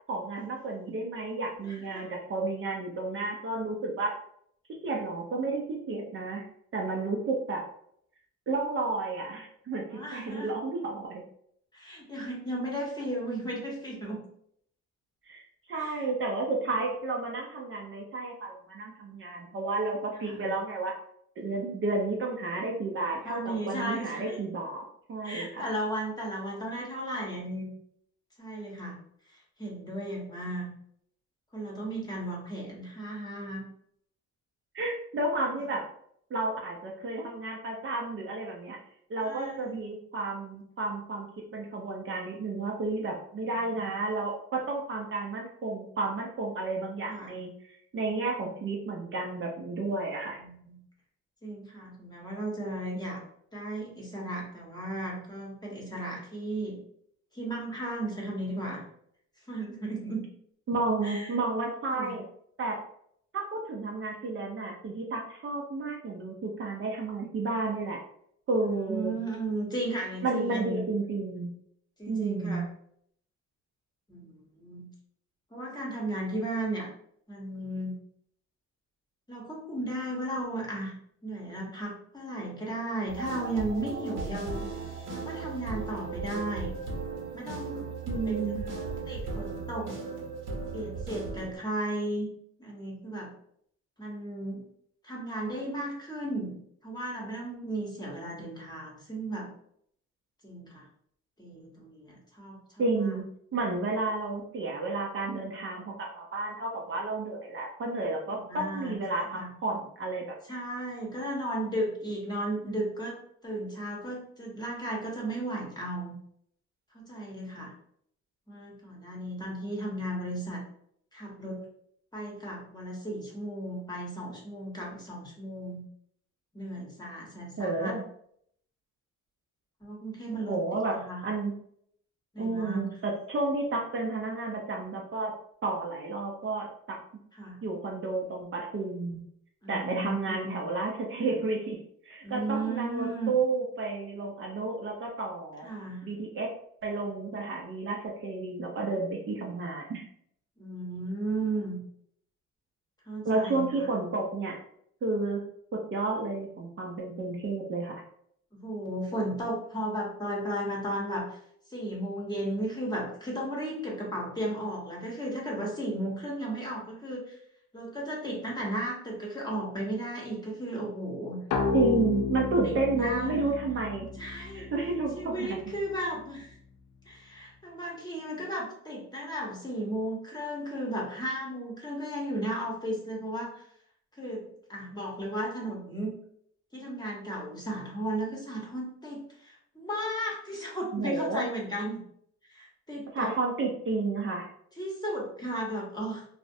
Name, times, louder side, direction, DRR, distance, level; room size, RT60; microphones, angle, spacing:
voice 1, 0.1-4.1 4.8-6.5 6.7-7.6 8.5-11.2 15.2-20.9 21.4-24.8 25.1-25.6 34.7-35.9 36.3-38.8 39.1-41.3 41.5-50.4 60.7-62.2 62.6-62.8 63.3-68.0 68.5-69.2 70.2-71.5 72.1-72.7 88.1-88.7 102.8-103.2 103.5-110.6 127.6-128.0 130.5-131.0 131.2-131.5 132.4-135.3 135.6-137.0 137.6-139.2 139.7-141.8 142.0-145.7 146.0-146.5 146.8-150.0 153.2-154.6 155.0-155.4 155.7-158.0 171.7-174.1 174.5-175.6 190.9-191.5 193.1-194.5, right 3 dB, 45° right, 0 dB, 0.5 m, -31 dB
voice 2, 1.7-2.0 9.9-10.5 11.7-14.2 15.8-15.9 20.2-20.5 23.2-24.4 25.2-27.7 28.4-29.0 29.6-30.7 31.5-33.6 39.2-39.8 43.7-43.9 47.1-47.3 50.4-50.8 51.4-53.2 53.5-56.8 57.3-58.8 59.5-60.2 61.0-61.3 61.9-62.1 68.6-70.8 72.0-72.7 74.1-74.9 75.5-76.9 77.3-77.9 79.3-80.9 81.2-84.7 85.1-86.7 87.3-87.9 88.3-88.4 88.6-89.9 90.7-92.3 92.6-93.3 94.0-94.6 95.0-99.5 100.4-100.8 101.4-103.1 108.5-109.5 110.5-113.2 113.4-116.1 116.9-117.7 118.5-120.6 121.1-121.6 122.1-125.8 126.5-128.0 129.8-131.2 132.3-132.9 137.4-137.6 139.6-140.5 142.2-143.3 145.6-146.1 150.6-151.8 153.1-153.7 158.5-161.4 161.7-167.3 167.7-171.4 172.6-173.4 174.2-174.7 175.1-176.6 177.1-183.6 184.2-184.4 184.7-186.1 186.7-192.0 192.5-193.3 194.8-196.3, right 1 dB, 15° left, -3 dB, 0.8 m, -35 dB
sound 1, 83.1-91.6, right 4 dB, 60° right, 0.9 m, -36 dB
sound 2, 171.5-175.0, left 4 dB, 85° left, 0.5 m, -31 dB
2.4 x 2.0 x 2.6 m, 0.68 s
cardioid pair, 90°, 30 cm